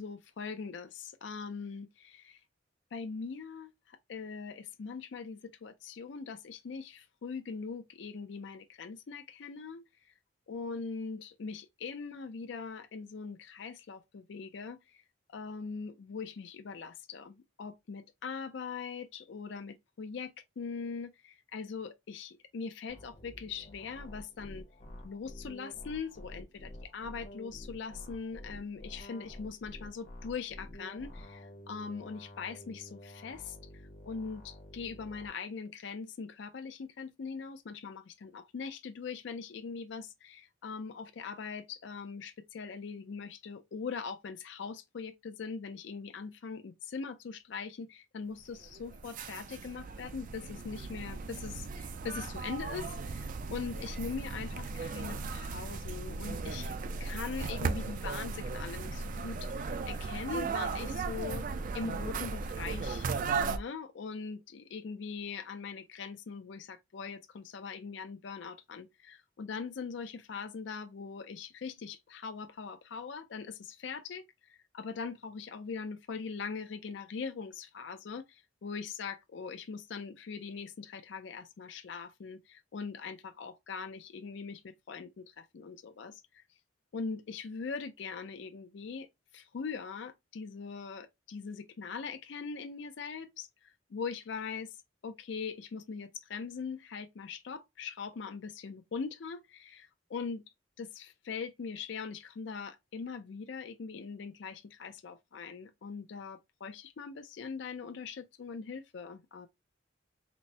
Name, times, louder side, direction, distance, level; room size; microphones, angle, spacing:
voice 1, 0.0-2.4 2.9-9.8 10.5-15.0 15.3-24.7 25.0-56.7 57.0-61.4 61.7-86.4 86.9-89.1 89.3-94.8 95.0-100.4 100.8-109.5, left 5 dB, 65° left, 0.4 m, -41 dB
sound 1, 22.9-35.3, left 1 dB, 45° left, 0.8 m, -49 dB
sound 2, 48.5-63.6, right 4 dB, 45° right, 0.3 m, -36 dB
3.9 x 2.0 x 3.1 m
head